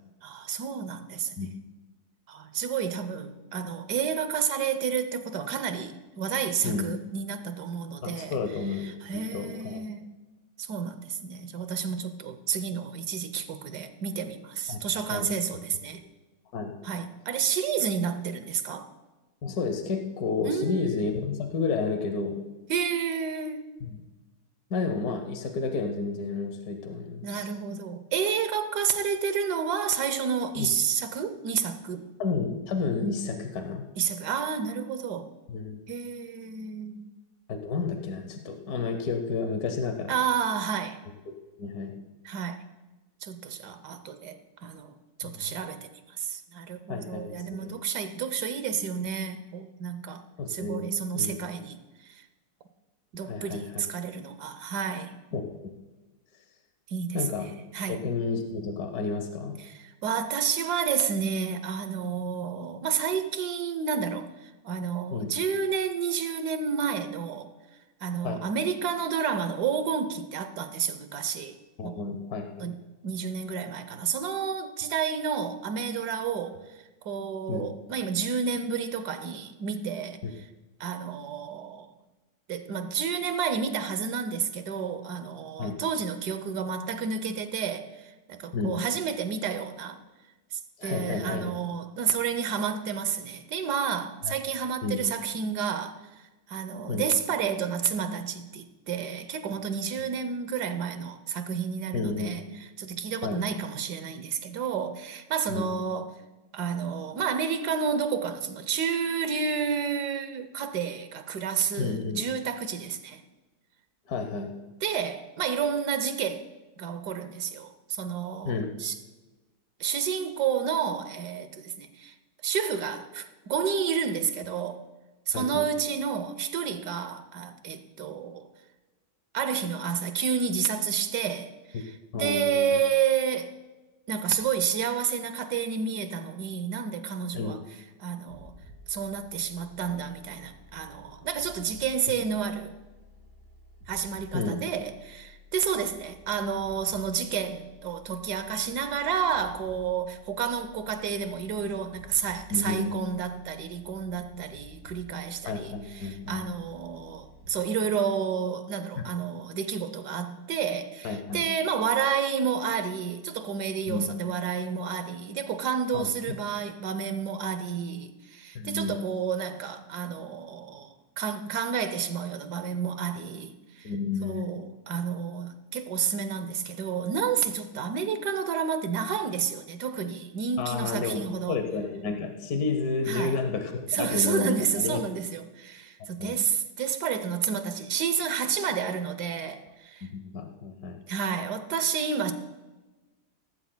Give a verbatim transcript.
あ、そうなんですね。うん。はい、すごい多分、あの、映画化されてるってことはかなり話題うん。作になったと思うのあ、そうで、だと思います。へ本当。はい。え、そうなんですね。じゃあ私もちょっと次の一時帰国で見てみます。図書館はい。清掃ですね。ははい。あれシリーズになってるんですか？い。そうです。結構うーシリーズん。よんさくぐらいあるけど、へえ。うん。まあでもまあ、いっさくだけでも全然面白いと思いまなるす。ほど。映画化されてるのは最初の一うん。作二作？多分、多分いっさくかな。一作。ああ、なるほど。うん。へえ。あれ、なんだっけな、ちょっと、あんまり記憶が昔だから。はああ、はい。い。はい。ちょっとじゃあ、後で、あの、ちょっと調べてみます。なるほど。いはいはい、や、でも読者、読書いいですよね。お、なんか、そうですね。すごい、その世うん。界に、こうどはいっぷり浸はいはい。かれるのが、はい。お、いいでなんか、すね。はお気にい。入りの趣味とかありますか？私はですね、あの、まあ、最近、なんだろう、あの、うん。じゅうねん、にじゅうねんまえの、あの、アはい。メリカのドラマの黄金期ってあったんですよ、昔。あ、もはい。う、にじゅうねんぐらい前かな。その時代のアメドラを、こう、うん。まあ、今じゅうねんぶりとかに見て、うん。あの、で、まあ、じゅうねんまえに見たはずなんですけど、あの、はい。当時の記憶が全く抜けてて、なんかこう、うん。初めて見たような、はいはで、あいはい。の、それにハマってますね。で、今、はい。最近ハマってるうん。作品が、あの、デスうん。パレートな妻たちって言って、結構ほんとにじゅうねんぐらい前の作品になるので、うん。ちょっと聞いたことないはい。かもしれないんですけど、まあそうん。の、あの、まあアメリカのどこかのその中流家庭が暮らうん。す住宅地ですね。はいはい。で、まあいろんな事件が起こるんですよ。その、うん。主人公の、えーっとですね、主婦がごにんいるんですけど、そのうはいはい。ちのひとりが、あえっと、ある日の朝急に自殺して、うん。あー。で、なんかすごい幸せな家庭に見えたのに、なんで彼女は、うん。あの、そうなってしまったんだ、みたいな、あの、なんかちょっと事件性のある始まり方うん。で、で、そうですね。あの、その事件を解き明かしながら、こう、他のご家庭でもいろいろ、なんか再、う再婚だん。ったり、離婚だったり、繰り返したはいはいり、あはいの、そう、いろいろ、なんだろう、あの、出来事があって、はい。はいはい。で、まあ、笑いもあり、ちょっとコメディ要素でうん。笑いもあり、で、こう、感動するあ、場合、場面もあり、うで、ちょっとん。こう、なんか、あの、かん、考えてしまうような場面もあり、うん。そう、あの、結構おすすめなんですけど、なんせちょっとアメリカのドラマって長いんですよね。特に人気のああ、作でも、そうです品ほど。よね。なんか、シリーズ十何とかはい。そう、あるそうなんです。のあります。そうなんですよ。そう、デス、デスパレートの妻たち、シーズンはちまであるので、うん。あ、はいはい。はい。私今、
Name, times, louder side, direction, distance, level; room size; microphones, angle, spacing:
voice 1, 0.2-1.5 2.3-8.4 8.8-10.1 10.6-16.0 16.8-18.9 20.4-21.1 22.7-23.7 27.2-32.1 34.0-35.3 35.9-37.1 40.1-41.0 42.2-42.6 43.2-50.2 50.5-51.8 52.0-52.2 53.1-55.2 56.9-57.2 57.7-58.1 59.6-67.5 68.0-71.6 71.8-72.0 72.6-72.8 73.0-80.2 80.8-81.9 82.5-90.0 90.5-96.1 96.5-102.5 102.8-106.1 106.5-113.2 114.8-116.5 116.8-119.0 119.8-122.1 122.4-124.8 125.3-128.5 129.3-133.6 134.1-137.6 138.0-138.5 138.9-142.7 143.9-173.9 174.2-181.6 183.1-183.3 183.9-190.1 191.1-192.3, right 7 dB, 85° right, 1.4 m, -30 dB
voice 2, 8.0-9.8 14.7-14.8 15.1-15.3 16.5-16.7 19.4-22.4 23.8-24.0 24.7-27.5 30.6-30.7 32.2-33.8 35.5-35.8 37.5-40.1 41.3-41.4 41.6-42.0 45.2-45.5 46.9-47.7 50.4-50.8 51.1-51.4 53.2-53.8 55.3-55.5 57.1-57.5 57.9-59.6 65.1-65.3 68.2-68.4 71.8-72.7 77.5-77.7 80.2-80.3 85.6-85.8 88.5-88.8 90.8-91.5 94.2-94.3 94.8-95.0 96.9-97.1 101.9-102.4 103.2-103.4 105.5-105.7 111.8-112.2 114.1-114.5 118.4-118.7 125.3-125.7 132.1-132.7 137.3-137.5 144.3-144.6 152.5-152.9 155.4-156.5 161.0-161.4 163.9-164.1 165.9-166.1 168.5-169.0 173.8-174.5 180.6-185.0 186.0-186.3 190.0-191.0, left 4 dB, 70° left, 1.4 m, -31 dB
sound 1, 138.3-157.5, left 1 dB, 65° right, 3.9 m, -52 dB
17.5 x 15.0 x 2.2 m
omnidirectional pair, 1.7 m